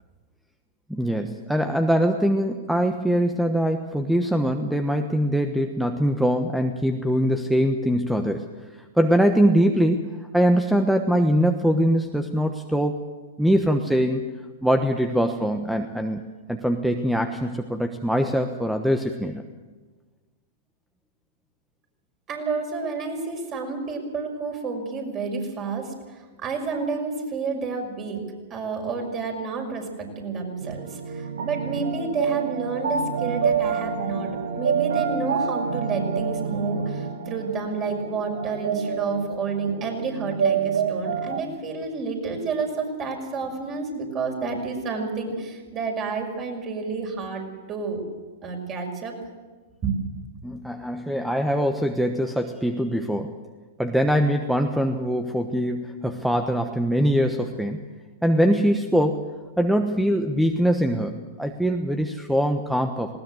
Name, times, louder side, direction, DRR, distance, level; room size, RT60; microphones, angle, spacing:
voice 1, 0.9-8.5 8.9-10.0 10.3-13.0 13.4-14.2 14.6-16.2 16.5-19.4 50.4-53.4 53.8-57.8 58.2-59.2 59.6-63.2, equal, ahead, 6 dB, 1.2 m, -22 dB
voice 2, 22.3-28.2 28.5-48.0 48.4-49.1 49.8-50.0, right 4 dB, 30° right, 2 dB, 6.0 m, -30 dB
sound 1, 30.6-41.4, right 6 dB, 75° right, 2.0 m, -27 dB
20.0 x 18.5 x 7.9 m, 1.3 s
hypercardioid pair, 105°, 0 cm